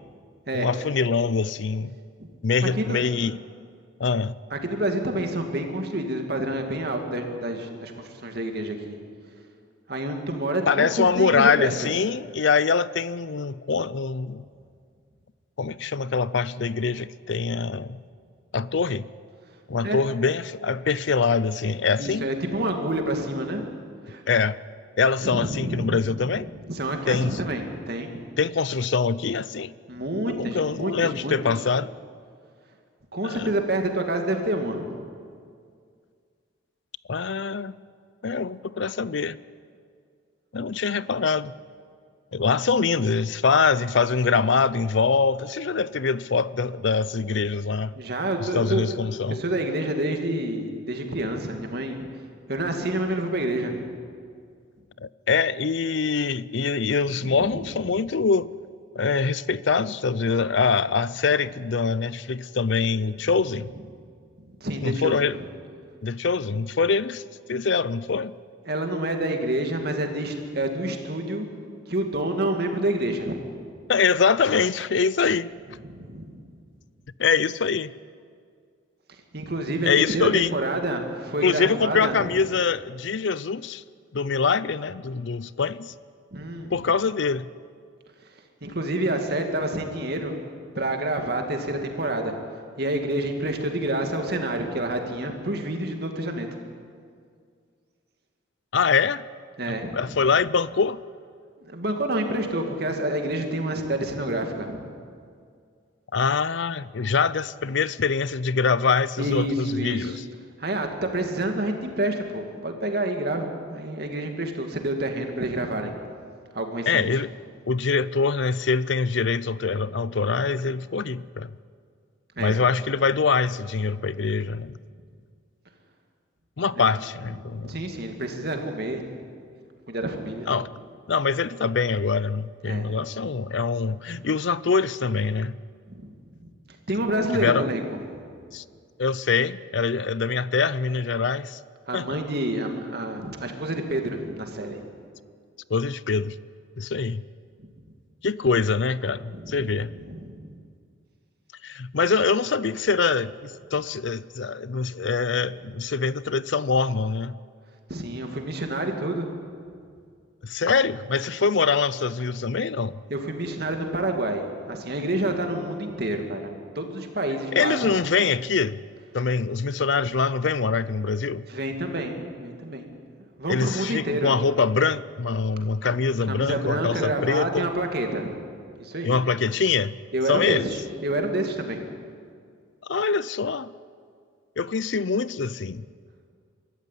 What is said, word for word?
é... um afunilando assim, meio... Aqui, no... meio... Ah. aqui no Brasil também são bem construídas, o padrão é bem alto das, das, das construções da igreja aqui. Aí onde tu mora... Parece uma muralha assim, e aí ela tem um, um... Como é que chama aquela parte da igreja que tem a, a torre? Uma é. torre bem perfilada, assim. É assim? Isso, é tipo uma agulha para cima, né? É. Elas são assim aqui no Brasil também? São aqui tem, assim também. Tem. Tem construção aqui assim? Muitas, Eu não muitas, lembro de ter passado. Com certeza perto da tua casa deve ter uma. Ah, é, eu vou procurar saber. Eu não tinha reparado. Lá são lindos, eles fazem, fazem um gramado em volta. Você já deve ter visto foto das igrejas lá. Já, nos Estados Unidos como são. Eu sou da igreja desde, desde criança. Minha mãe, eu nasci e minha mãe me levou para a igreja. É, e, e, e os mormons são muito é, respeitados nos Estados Unidos. A, a série da Netflix também, Chosen. Sim, não The foram Chosen. The Chosen, não foram eles que fizeram, não foi? Ela não é da igreja, mas é, de, é do estúdio que o dono é um membro da igreja. É, exatamente, é isso aí. É isso aí. Inclusive, é isso que eu li. Inclusive, eu comprei uma camisa de Jesus, do milagre, né? Do, dos pães, hum. por causa dele. Inclusive, a série estava sem dinheiro para gravar a terceira temporada. E a igreja emprestou de graça o cenário que ela já tinha para os vídeos do Novo Testamento. Ah, é? É. Ela foi lá e bancou? Bancou não, emprestou, porque a igreja tem uma cidade cenográfica. Ah, já dessa primeira experiência de gravar esses isso, outros isso. vídeos. Aí, ah, tu tá precisando, a gente empresta, pô. Pode pegar aí, grava. Aí a igreja emprestou, você deu o terreno para eles gravarem. Algumas é, ele, o diretor, né, se ele tem os direitos autorais, ele ficou rico, cara. É. Mas eu acho que ele vai doar esse dinheiro para a igreja, né? Uma é. parte, né? Sim, sim, ele precisa comer, cuidar da família. Não. Não, mas ele tá bem agora, né? É. O negócio é um, é um... E os atores também, né? Tem um brasileiro também. Eu sei, é da minha terra, Minas Gerais. A mãe de... A, a, a esposa de Pedro, na série. Esposa de Pedro, isso aí. Que coisa, né, cara? Você vê. Mas eu, eu não sabia que você era... Então, é, você vem da tradição mórmon, né? Sim, eu fui missionário e tudo. Sério? Mas você foi morar lá nos Estados Unidos também, não? Eu fui missionário no Paraguai. Assim, a igreja está no mundo inteiro, cara. Todos os países. Eles não vêm aqui também? Os missionários de lá não vêm morar aqui no Brasil? Vêm também, vêm também. Vão Eles ficam inteiro, com uma roupa branca, uma, uma camisa, camisa branca, branca, uma calça preta. E uma plaqueta. Isso aí. E uma plaquetinha? Eu São eles? Desses. Eu era um desses também. Olha só. Eu conheci muitos assim.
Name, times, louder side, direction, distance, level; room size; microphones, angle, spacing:
voice 1, 0.5-2.0 2.4-3.4 4.0-4.3 10.7-14.4 15.6-18.0 18.5-19.1 19.7-22.3 24.3-24.6 25.0-26.5 27.1-27.4 28.4-29.7 30.3-31.9 33.2-33.5 37.1-37.8 38.2-39.4 40.5-41.5 42.3-47.9 48.5-49.4 55.0-58.5 58.9-63.7 64.8-65.4 66.0-67.2 67.5-68.3 73.9-75.5 77.2-77.9 79.8-80.5 81.4-83.8 84.1-85.9 86.7-87.5 98.7-99.2 99.9-101.0 106.1-110.1 116.9-117.3 117.7-121.5 122.4-124.7 126.6-127.8 130.5-130.7 131.1-135.5 137.3-137.7 138.5-138.6 139.0-141.6 141.9-142.2 145.7-146.4 146.8-147.2 148.2-149.9 151.6-157.4 160.4-162.9 167.5-168.8 169.1-171.4 173.5-177.7 179.0-179.9 180.3-180.7 182.8-183.7 184.6-185.8, left 5 dB, 65° left, 0.5 m, -24 dB
voice 2, 4.5-9.0 9.9-11.8 19.8-20.0 22.0-23.7 24.1-24.2 25.2-26.1 26.7-28.1 29.9-31.4 33.1-34.9 48.0-49.0 49.3-52.0 52.5-53.9 57.3-57.6 64.6-65.2 68.7-71.5 71.9-73.4 75.9-76.4 79.3-82.3 86.3-86.8 88.6-90.4 90.8-92.4 92.8-96.5 99.6-100.0 101.6-104.8 109.2-110.2 110.6-115.9 116.5-117.1 122.4-122.6 126.8-126.9 127.5-129.1 129.9-130.5 132.6-132.9 135.9-136.1 136.4-136.5 136.9-137.8 141.9-144.8 147.6-147.7 149.3-149.7 150.0-150.5 157.9-159.3 163.1-166.5 166.8-167.9 171.5-172.8 173.4-174.3 176.3-178.3 178.8-179.1 180.1-181.8, right 1 dB, 55° right, 2.4 m, -28 dB
23.5 x 14.0 x 9.2 m
head